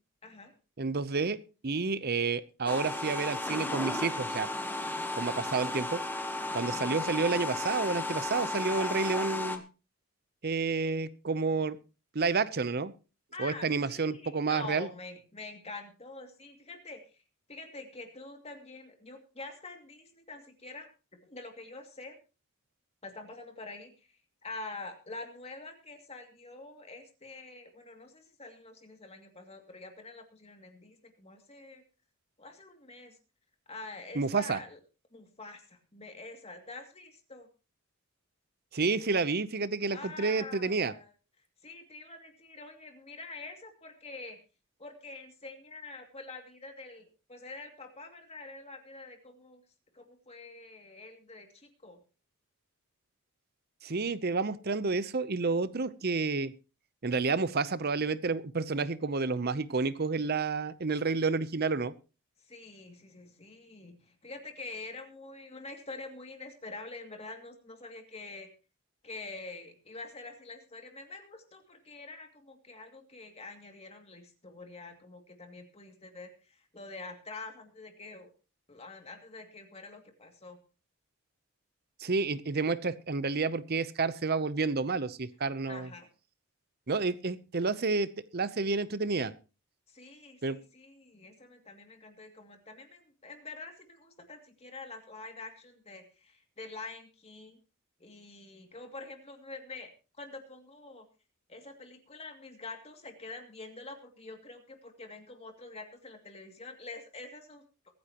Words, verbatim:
Ajá. en dos D y eh, ahora fui a ver al cine con mis hijos ya, como ha pasado el tiempo. Cuando salió, salió el año pasado o el antepasado, salió El Rey León eh, como live action, ¿no? O esta Ah, animación un poco sí, más no, real. me, me encantó, sí, fíjate, fíjate que tú también, yo ya está en Disney, tan siquiera, de lo que yo sé, la están pasando por ahí. Ah, la nueva que salió este, bueno, no sé si salió en los cines el año pasado, pero ya apenas la pusieron en Disney como hace, hace un mes. Ah, es Mufasa. la Mufasa, me- esa, ¿te has visto? Sí, sí la vi, fíjate que la encontré entretenida. Ah, sí, te iba a decir, oye, mira esa porque, porque enseña pues la vida del, pues era el papá, ¿verdad? Era la vida de cómo, cómo fue él de chico. Sí, te va mostrando eso y lo otro es que en realidad Mufasa probablemente era un personaje como de los más icónicos en la, en el Rey León original, ¿o no? Sí, sí, sí, sí. Fíjate que era muy, una historia muy inesperable, en verdad no, no sabía que, que iba a ser así la historia. Me, me gustó porque era como que algo que añadieron a la historia, como que también pudiste ver lo de atrás antes de que, antes de que fuera lo que pasó. Sí, y, y te muestra en realidad por qué Scar se va volviendo malo, si Scar no... Ajá. No, es- es- te lo hace, te- la hace bien entretenida. Sí, sí, Pero sí, eso me- también me encantó. Y como también me- en verdad sí me gusta tan siquiera las live action de, de Lion King. Y como por ejemplo, me, me- cuando pongo esa película, mis gatos se quedan viéndola porque yo creo que porque ven como otros gatos en la televisión, les, esa es su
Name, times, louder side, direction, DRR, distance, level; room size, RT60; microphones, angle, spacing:
voice 1, 0.2-0.5 13.3-17.2 17.5-20.9 21.2-22.2 23.0-24.1 24.4-31.8 32.4-33.2 33.7-34.8 35.1-37.5 39.9-41.1 41.6-44.4 44.8-49.6 49.9-52.0 62.4-68.5 69.0-78.3 78.7-80.6 85.7-86.1 89.9-97.6 98.0-99.9 100.2-101.1 101.5-107.6, left 3 dB, 30° left, 4 dB, 2.5 m, -46 dB
voice 2, 0.8-4.5 5.2-6.0 6.5-9.6 10.4-11.8 12.1-12.9 13.4-14.9 34.1-34.6 38.7-40.9 53.8-56.5 57.0-61.9 82.0-85.9 86.9-89.3 90.4-90.6, right 4 dB, 45° right, 16 dB, 0.8 m, -30 dB
sound 1, 2.7-9.6, left 2 dB, 10° left, 1.2 m, -34 dB
23.0 x 9.6 x 3.0 m, 0.33 s
head